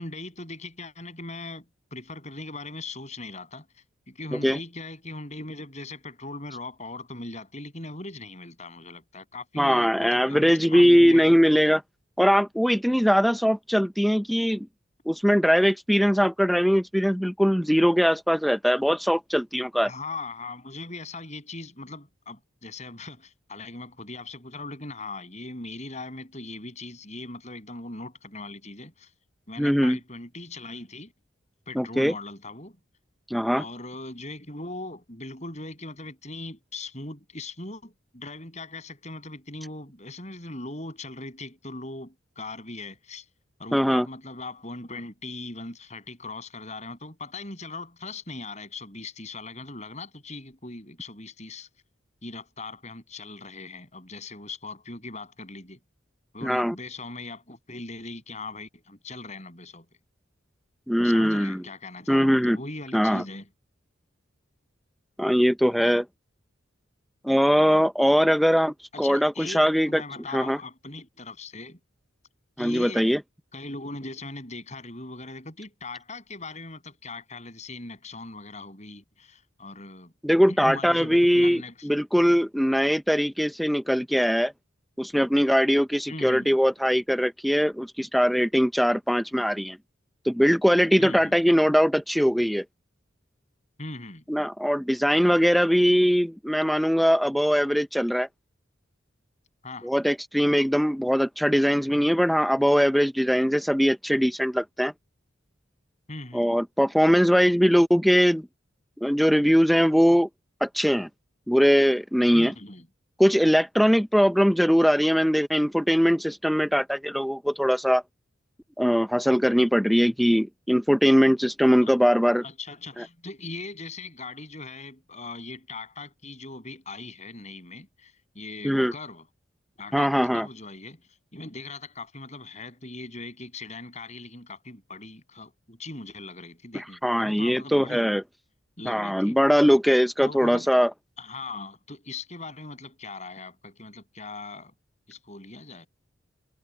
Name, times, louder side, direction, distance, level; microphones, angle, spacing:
voice 1, 0.0-1.7 1.9-11.3 19.8-29.1 29.5-31.1 31.7-32.8 33.5-43.3 43.6-51.7 52.2-55.8 56.3-59.9 61.0-63.5 68.9-71.8 72.6-73.2 73.5-80.1 80.5-81.9 86.1-86.6 91.0-91.4 93.8-94.2 99.6-100.0 106.1-106.6 112.3-112.9 121.8-121.9 122.4-129.3 129.8-138.1 138.8-139.4 140.2-140.8 141.2-144.7 145.1-145.9, left 2 dB, 35° left, 7.8 m, -40 dB
voice 2, 9.6-11.8 12.2-14.7 15.1-19.9 29.6-30.0 31.8-32.1 33.3-33.6 43.7-44.1 56.4-56.7 60.9-61.6 62.1-62.6 62.9-63.2 65.2-66.1 67.2-70.0 70.3-70.6 72.6-73.2 80.2-84.5 85.0-89.8 90.3-92.6 94.3-98.3 99.8-104.9 106.3-108.5 109.0-110.3 110.6-111.1 111.5-112.5 113.2-118.0 118.8-122.4 128.6-128.9 129.9-130.5 136.7-138.2 138.9-140.9, equal, ahead, 0.5 m, -21 dB
head